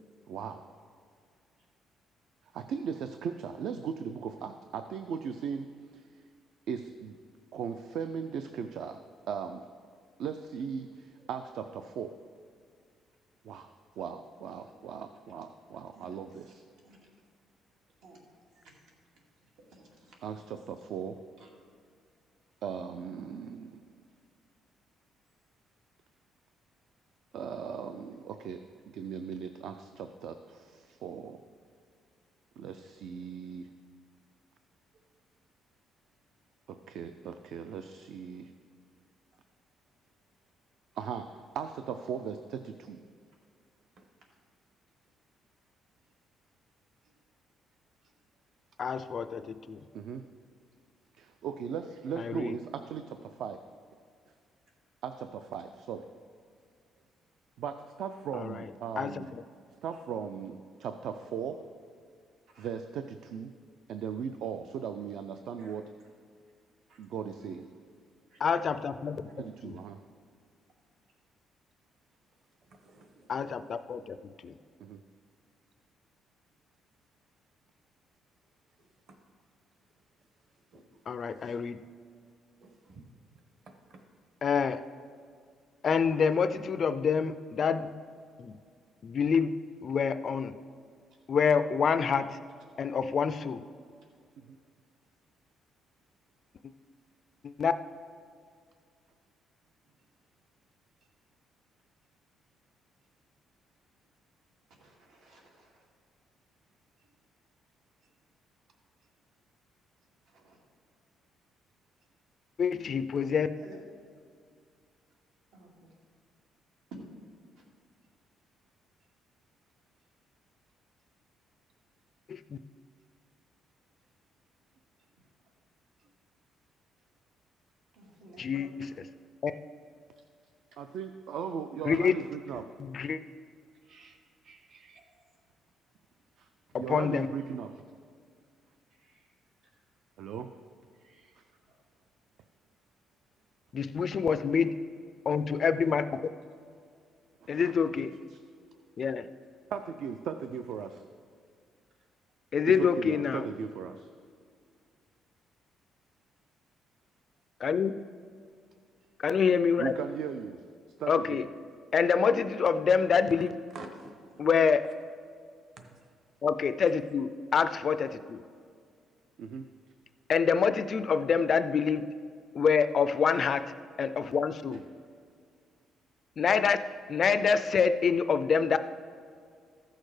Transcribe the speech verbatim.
Wow. I think there's a scripture. Let's go to the book of Acts. I think what you're saying is confirming the scripture. Um, let's see Acts chapter four. Wow, wow, wow, wow, wow, wow. I love this. Acts chapter four. Um, um, okay, give me a minute. Acts chapter four. Let's see. Okay, okay, let's see. Uh-huh. Acts chapter four, verse thirty-two. Acts four thirty-two. Mm-hmm. Okay, let's let's go. It's actually chapter five. Acts chapter five, sorry. But start from All right. um, start from chapter four. Verse thirty-two, and then read all so that we understand what God is saying. Acts chapter four, thirty-two. Uh-huh. Acts chapter four, thirty-two. Mm-hmm. All right, I read. Uh, and the multitude of them that believed were on were one heart and of one soul. Now, which he possessed Jesus. I think, oh, your great, up. great upon them. Breaking up. Hello? Distribution was made unto every man. Is it okay? Yeah. Start again. Start again for us. Is it okay, okay now? Start again for us. Can you? Can you hear me right? I can hear you. Start okay. Again. And the multitude of them that believed were okay, thirty-two, Acts four thirty-two. Mm-hmm. And the multitude of them that believed were of one heart and of one soul. Neither neither said any of them that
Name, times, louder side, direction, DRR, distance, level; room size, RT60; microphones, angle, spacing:
voice 1, 0.3-0.6 2.5-5.7 5.9-6.1 6.7-7.1 7.5-9.0 9.3-9.7 10.2-12.1 13.4-13.7 14.0-16.6 20.2-21.2 22.6-23.9 27.3-28.6 28.9-31.4 32.6-33.7 36.7-38.5 40.9-43.0 49.9-50.2 51.2-53.6 55.0-56.0 57.6-59.3 59.8-61.6 62.6-63.5 63.9-65.8 67.0-67.7 69.4-70.0 74.8-75.0 94.4-94.6 130.8-132.7 136.4-136.5 136.8-137.7 140.2-140.5 141.4-141.5 147.4-148.4 149.7-151.0 152.7-154.1 159.8-160.6 161.0-161.4 169.4-169.6 174.7-174.8, right 7 dB, 60° right, 8 dB, 0.4 m, -38 dB
voice 2, 19.7-20.3 21.4-21.5 62.5-62.7 65.6-65.7 66.9-67.0 68.3-68.4 81.4-81.6 82.8-82.9 104.8-105.8 110.3-110.6 113.6-113.8 115.5-115.9 117.6-117.7 127.9-128.9 133.8-134.1 135.0-135.2 139.0-139.3 141.0-141.4 141.7-141.8 164.3-164.6 166.8-166.9, right 1 dB, 90° right, -1 dB, 2.2 m, -57 dB
voice 3, 48.8-49.8 52.2-52.5 58.3-58.5 59.0-59.4 68.4-69.2 69.6-69.7 73.3-74.2 74.4-74.5 81.1-81.8 84.4-84.8 85.8-87.9 88.4-88.5 89.0-89.5 89.8-90.5 91.3-92.4 92.8-93.6 97.6-97.7 112.6-113.5 122.3-122.6 128.4-128.7 129.4-129.5 131.8-132.2 132.8-133.2 136.7-137.3 143.7-144.8 145.3-146.1 147.5-148.1 149.0-149.3 152.5-153.4 157.6-157.9 159.2-159.9 161.1-161.4 161.9-163.5 164.4-164.8 166.4-168.4 170.3-172.1 172.5-173.7 174.0-174.8 176.4-176.8 177.1-178.8, left 6 dB, 35° left, 12 dB, 0.3 m, -26 dB
voice 4, 72.6-73.3 78.8-79.2 80.7-80.8 81.3-81.4 82.6-84.0 126.0-126.1 133.9-134.2 134.4-135.0 141.0-141.3 163.4-164.1 164.8-164.9 165.8-166.0, right 2 dB, 45° right, 5 dB, 1.0 m, -52 dB
14.0 x 6.5 x 4.9 m, 2.1 s
cardioid pair, 180°, 0 cm